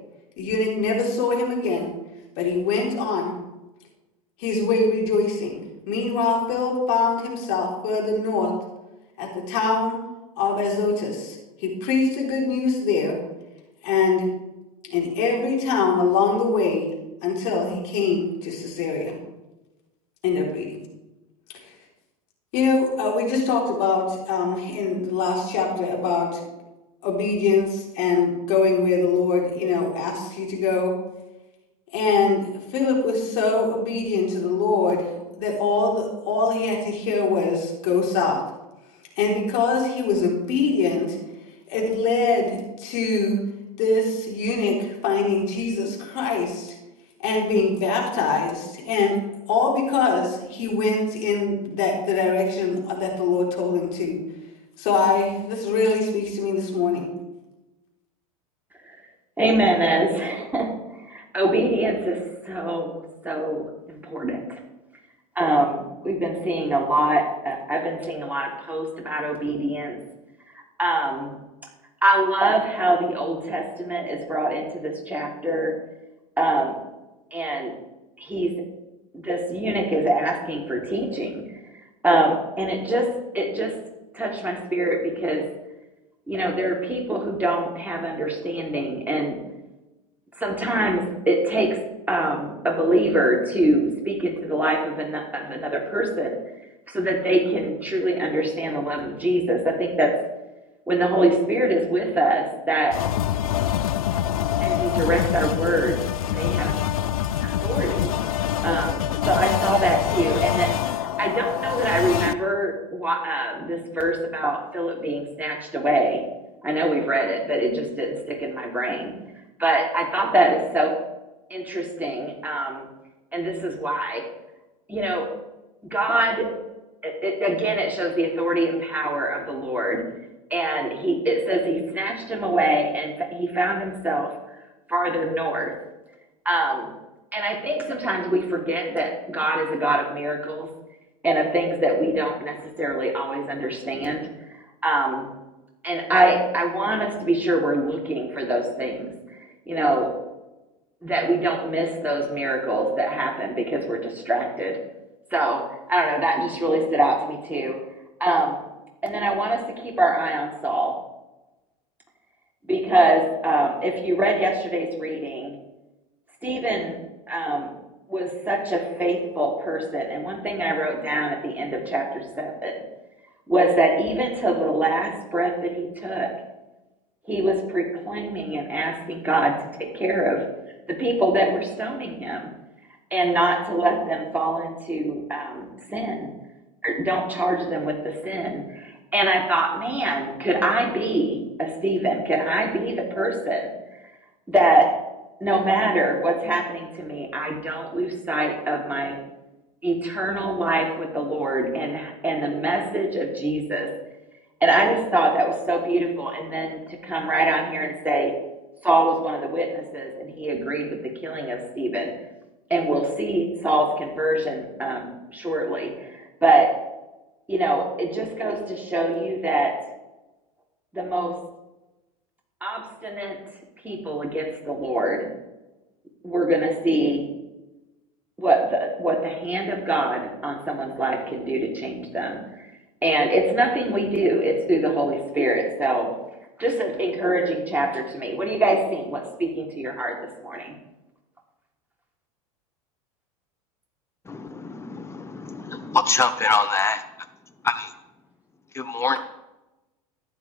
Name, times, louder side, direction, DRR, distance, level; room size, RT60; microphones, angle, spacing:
voice 1, 0.4-1.9 2.4-3.3 4.4-8.5 9.2-10.0 10.4-13.2 13.8-14.3 14.9-16.9 17.2-19.2 20.2-20.8 22.5-26.4 27.0-30.9 31.9-38.4 39.2-41.2 41.7-43.4 43.8-46.7 47.2-49.2 49.5-54.2 54.8-57.1, left 4 dB, 50° left, -1 dB, 3.7 m, -23 dB
voice 2, 59.4-64.6 65.3-70.0 70.8-71.4 72.0-75.8 76.4-76.8 77.3-77.7 78.2-78.5 79.1-81.4 82.0-83.1 83.3-83.8 84.1-85.4 86.3-89.4 90.4-91.8 92.1-96.4 96.9-100.1 100.9-103.0 104.6-106.0 106.3-106.8 107.4-108.1 108.6-116.2 116.6-119.1 119.6-121.0 121.5-122.9 123.3-124.3 124.9-125.3 125.9-126.5 127.0-130.0 130.5-134.3 134.9-135.7 136.4-136.9 137.3-140.7 141.2-144.3 144.8-145.3 145.8-149.1 149.7-150.1 151.0-154.8 155.3-155.6 155.9-157.8 158.2-158.6 159.0-160.9 162.6-165.6 166.4-167.0 167.3-167.7 168.1-172.7 173.5-176.3 177.2-180.5 180.9-182.5 183.1-186.3 186.8-193.7 194.5-195.0 195.4-199.2 199.8-203.9 204.6-208.3 208.8-212.1 212.7-216.8 217.5-219.8 220.9-221.4 222.6-223.4 223.8-225.3 226.2-227.3 228.4-232.7 233.0-236.1 236.6-240.2 240.4-240.7, right 1 dB, 10° right, -1 dB, 3.2 m, -24 dB
sound 1, 102.9-112.3, left 11 dB, 65° left, 0.5 m, -25 dB
voice 3, 245.7-247.0 247.6-247.9 248.7-249.2, left 4 dB, 15° left, 10 dB, 0.9 m, -22 dB
14.5 x 11.0 x 3.4 m, 0.98 s
figure-of-eight pair, 85°, 19 cm